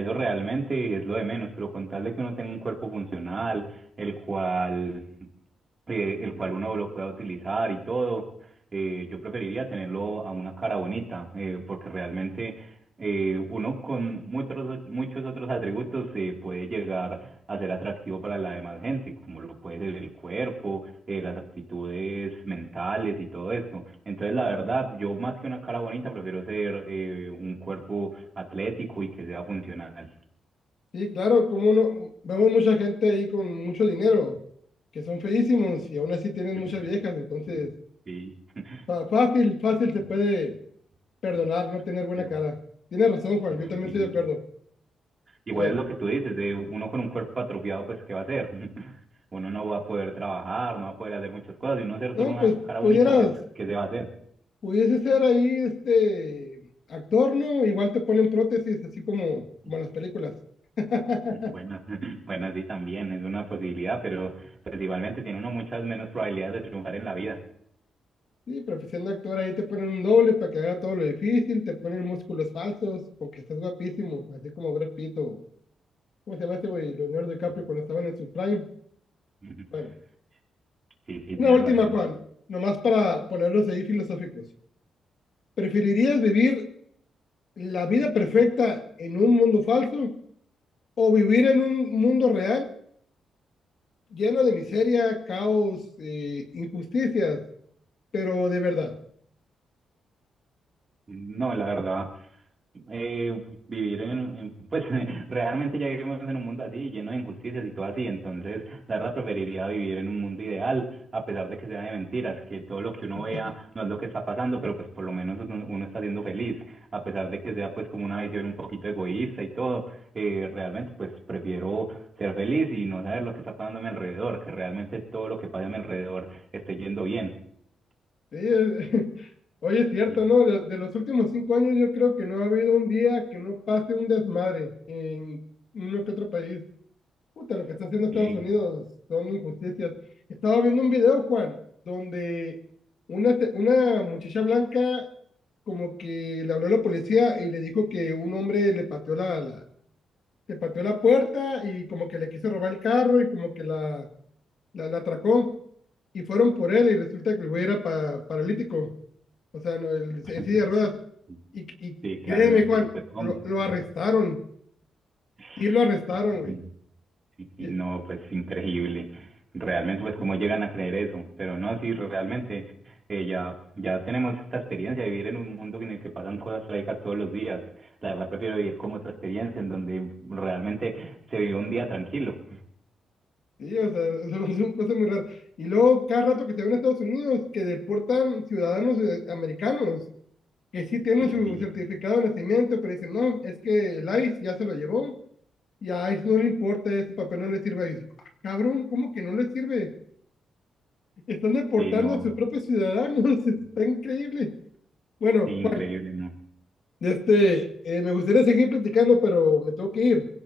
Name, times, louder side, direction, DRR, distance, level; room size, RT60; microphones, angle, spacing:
voice 1, 0.0-5.0 5.9-8.2 8.7-21.4 21.7-30.1 37.5-37.7 38.1-38.3 38.6-38.8 42.2-42.3 43.8-44.1 45.5-49.0 49.3-53.3 53.6-54.1 61.5-67.4 79.4-79.6 81.1-81.9 101.1-102.1 102.9-110.9 111.1-127.3 130.1-130.2 138.1-138.4 160.2-160.4 162.0-162.6 163.1-163.8 165.4-165.8 166.4-166.6 167.6-182.3 191.2-191.6 201.8-202.3 205.5-206.3, right 3 dB, 30° right, 0 dB, 2.8 m, -31 dB
voice 2, 30.9-34.4 34.9-37.7 38.9-40.6 41.2-42.6 42.9-44.4 45.5-45.7 52.2-53.4 54.6-56.6 56.9-60.3 60.8-61.6 68.5-75.4 76.3-78.7 79.7-79.9 81.4-82.2 82.5-84.4 85.6-86.7 87.6-90.2 91.0-92.7 94.1-97.4 98.1-98.9 113.3-113.4 128.3-129.3 129.6-135.4 135.7-136.6 137.4-138.8 139.1-139.9 140.4-141.6 141.9-142.6 143.1-145.0 145.7-149.6 150.5-154.1 154.7-155.6 156.1-158.9 159.5-161.0 161.5-162.0 162.3-164.4 165.6-166.6 167.6-167.7 183.6-190.1 190.7-195.2 195.8-198.0 198.4-199.9 201.3-204.5 205.2-205.8 207.0-210.3, left 4 dB, 50° left, 3 dB, 2.2 m, -24 dB
26.0 x 17.0 x 2.9 m, 0.65 s
wide cardioid pair, 150°, 0 cm